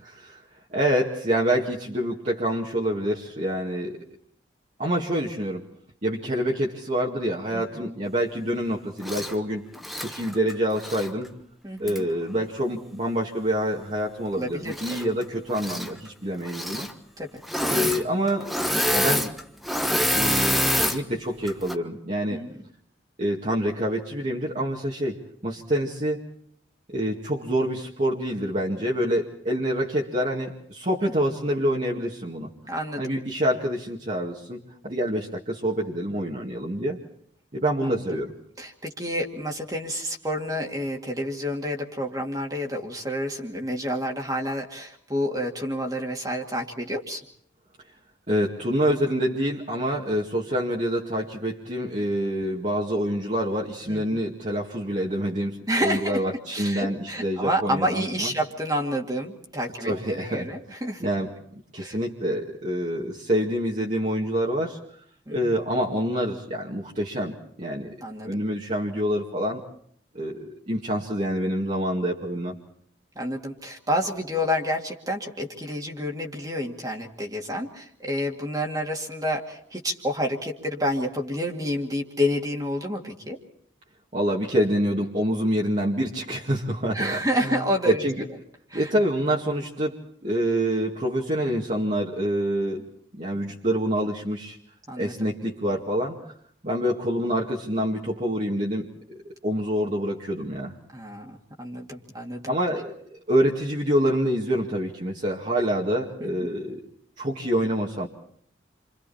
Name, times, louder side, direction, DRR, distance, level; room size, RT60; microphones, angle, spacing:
voice 1, 0.0-0.4 0.7-4.0 4.8-5.6 6.0-9.6 10.0-11.3 11.8-16.9 17.7-18.6 18.9-19.3 20.1-22.4 23.2-26.2 26.9-32.5 33.0-37.0 37.5-38.3 48.3-58.3 59.8-60.5 61.0-64.8 65.3-69.6 70.1-72.5 84.1-87.5 87.9-88.2 88.7-92.8 93.1-94.6 95.0-96.2 96.6-100.7 102.5-102.9 103.3-106.8 107.2-108.1, equal, 40° right, -3 dB, 2.2 m, -26 dB
voice 2, 7.5-7.9 11.6-12.1 14.3-15.1 17.2-17.4 22.3-22.6 31.0-31.1 32.7-33.2 37.8-38.0 38.6-47.2 53.9-54.2 55.7-61.1 61.8-62.0 65.3-65.5 68.0-68.4 73.2-83.4 86.9-88.1 88.7-88.9 92.8-92.9 94.9-95.1 100.9-102.5 106.2-106.5, equal, 20° right, 1 dB, 2.3 m, -29 dB
Engine / Mechanisms, 9.0-9.3 9.8-11.1 11.9-12.0 14.7-15.2 15.5-15.9 16.5-16.9 17.4-18.0 18.3-21.0 21.5-21.8, equal, ahead, 1.2 m, -26 dB
30.0 x 26.0 x 4.3 m, 0.64 s
head